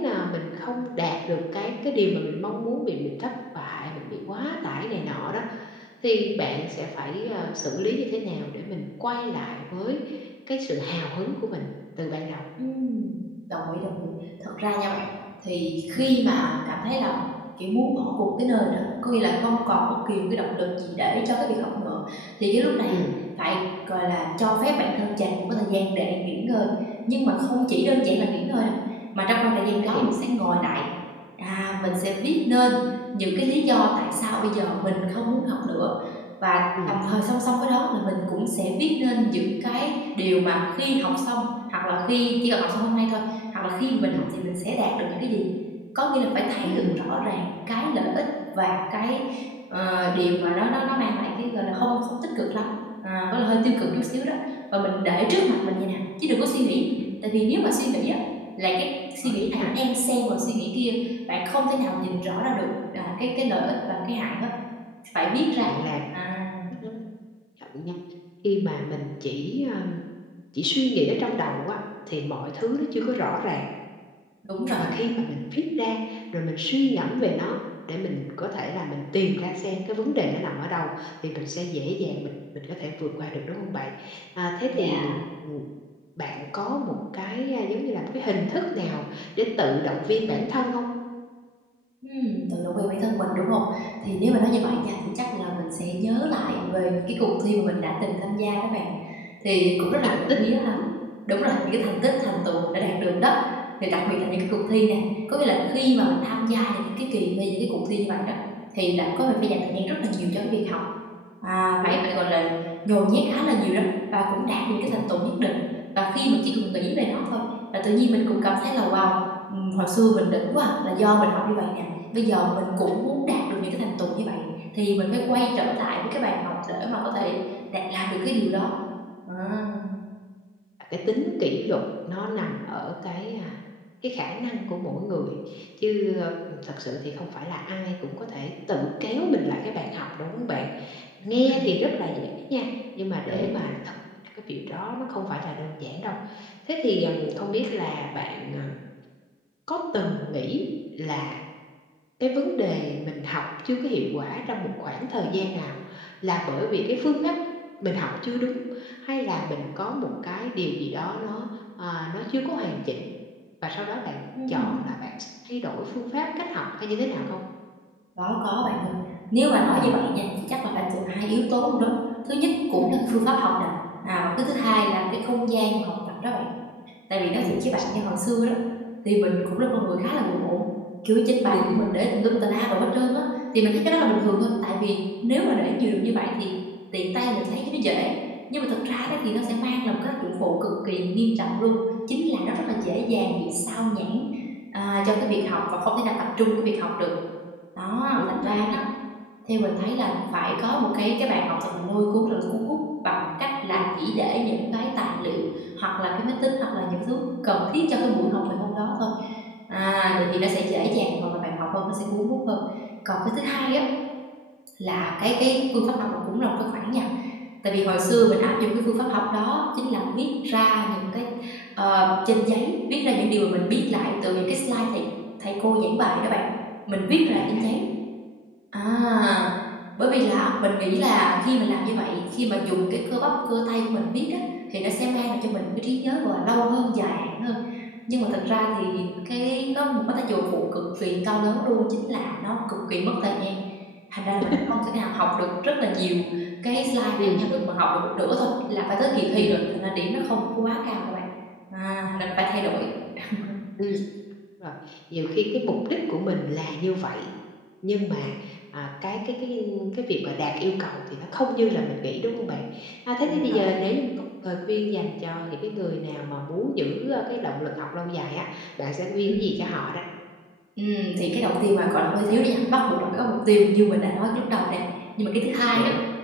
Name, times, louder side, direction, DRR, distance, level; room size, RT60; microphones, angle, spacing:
voice 1, 0.0-3.3 3.5-11.7 12.0-12.4 22.9-23.1 29.9-30.1 36.8-37.0 44.1-44.3 46.6-47.0 53.8-54.0 57.0-57.1 59.2-59.7 62.1-62.2 65.6-66.0 66.7-67.1 67.6-67.9 68.4-70.0 70.5-71.8 72.1-73.7 74.8-77.6 77.9-82.3 82.6-85.6 86.2-90.9 100.0-100.2 100.8-100.9 111.8-112.0 114.8-115.0 130.9-131.8 132.0-133.6 134.0-143.9 144.5-148.8 149.7-150.6 150.9-151.4 152.2-157.3 157.8-163.1 163.6-165.1 165.4-167.4 169.8-169.9 172.8-172.9 177.4-177.8 181.5-181.8 189.0-189.1 192.7-192.8 198.2-198.8 203.7-203.8 218.1-218.2 227.4-227.6 244.4-244.5 247.2-247.4 249.4-249.5 252.1-252.2 253.8-254.0 254.6-255.8 256.1-257.3 257.8-264.1 264.4-270.0 275.7-276.0, left 1 dB, 25° left, 2 dB, 0.4 m, -28 dB
voice 2, 12.6-13.2 13.5-14.1 14.4-15.1 15.4-17.2 17.6-23.0 23.4-23.6 23.9-26.7 27.1-28.7 29.1-30.9 31.4-32.8 33.1-36.1 36.4-45.5 45.9-48.2 48.5-52.7 53.0-56.9 57.2-58.2 58.6-58.9 59.1-64.5 65.1-65.8 66.1-66.7 74.4-74.8 84.7-85.1 92.0-100.8 101.3-105.0 105.3-108.4 108.7-110.8 111.4-112.5 112.8-113.8 114.1-115.6 115.9-117.4 117.7-119.2 119.5-124.5 124.7-127.4 127.7-128.8 129.3-130.0 141.5-141.6 143.3-143.5 164.3-164.7 168.2-168.9 169.3-171.9 172.2-173.7 174.0-176.5 177.1-178.5 179.0-180.7 181.0-183.2 183.5-186.5 186.9-188.1 188.5-191.8 192.1-197.1 197.8-198.8 199.4-202.8 203.0-212.6 213.0-213.8 214.8-217.4 217.6-225.0 225.4-226.4 226.9-227.8 228.7-229.5 230.0-234.4 234.7-243.6 244.1-251.2 251.7-252.9 253.2-253.5 263.2-263.6 269.3-269.4 270.8-274.8 275.2-275.9, right 1 dB, 50° right, -2 dB, 1.4 m, -24 dB
8.3 x 2.8 x 4.2 m, 1.4 s
head